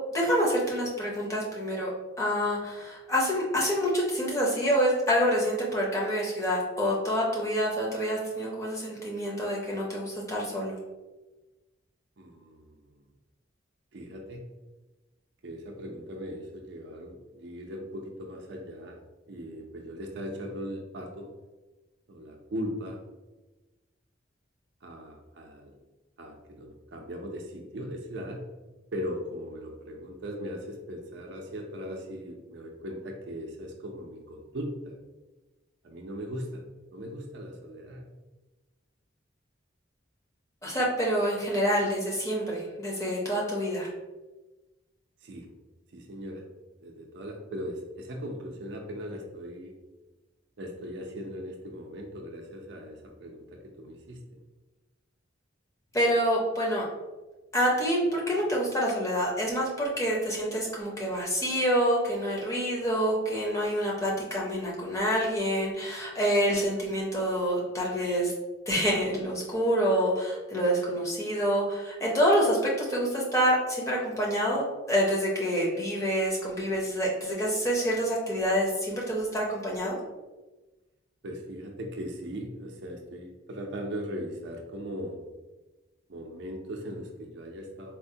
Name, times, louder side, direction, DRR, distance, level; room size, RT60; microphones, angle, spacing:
voice 1, 0.1-1.9 2.2-10.7 40.6-43.9 55.9-56.8 57.5-68.3 68.7-80.0, equal, 15° left, -4 dB, 0.7 m, -27 dB
voice 2, 12.2-13.0 13.9-14.4 15.4-19.0 19.3-21.3 22.1-23.0 24.8-25.8 26.2-28.4 28.9-35.0 35.8-36.6 36.9-38.1 45.2-45.5 45.9-46.5 46.8-49.8 50.6-54.2 81.2-85.2 86.1-87.9, equal, 60° right, 2 dB, 0.5 m, -39 dB
4.2 x 2.1 x 2.6 m, 1.1 s
head